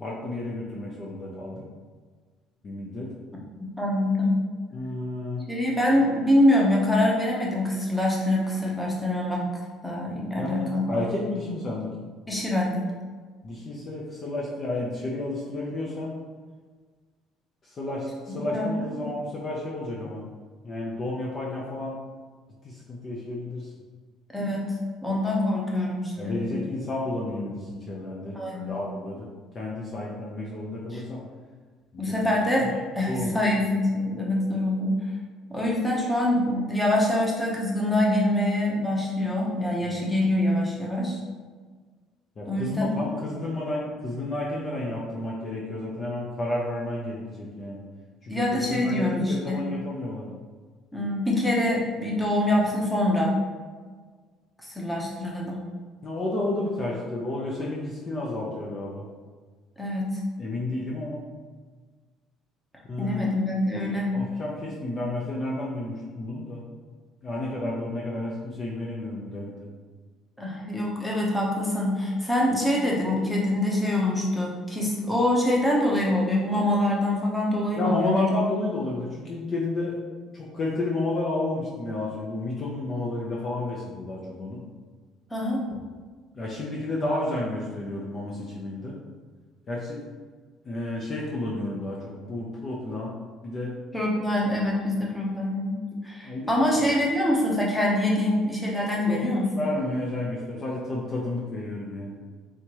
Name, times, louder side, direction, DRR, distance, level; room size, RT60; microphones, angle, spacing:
voice 1, 0.0-1.6 2.6-3.1 4.7-5.5 10.2-11.9 13.4-16.2 17.6-20.2 20.6-22.0 22.6-23.7 26.2-29.3 29.5-31.2 31.9-32.2 32.6-32.8 33.1-33.4 39.8-40.0 42.4-47.8 48.2-50.3 56.0-59.0 60.4-61.2 62.9-63.3 64.1-66.6 67.2-69.7 77.8-80.0 80.3-84.6 86.3-89.0 89.7-90.1 90.6-93.2 93.4-93.8 96.2-96.6 99.0-99.2 99.5-102.2, left 2 dB, 30° left, -3 dB, 0.6 m, -31 dB
voice 2, 3.8-4.4 5.5-9.4 9.8-10.9 12.3-12.9 18.5-19.0 24.3-26.4 28.3-28.8 30.9-31.0 32.0-32.7 32.9-34.9 35.5-41.2 42.5-42.9 48.3-49.6 50.9-53.3 54.6-55.6 59.8-60.2 63.0-64.2 70.4-78.3 85.3-85.7 93.9-99.5, left 1 dB, 5° left, -3 dB, 0.8 m, -25 dB
4.5 x 3.5 x 3.0 m, 1.5 s
cardioid pair, 150°, 0 cm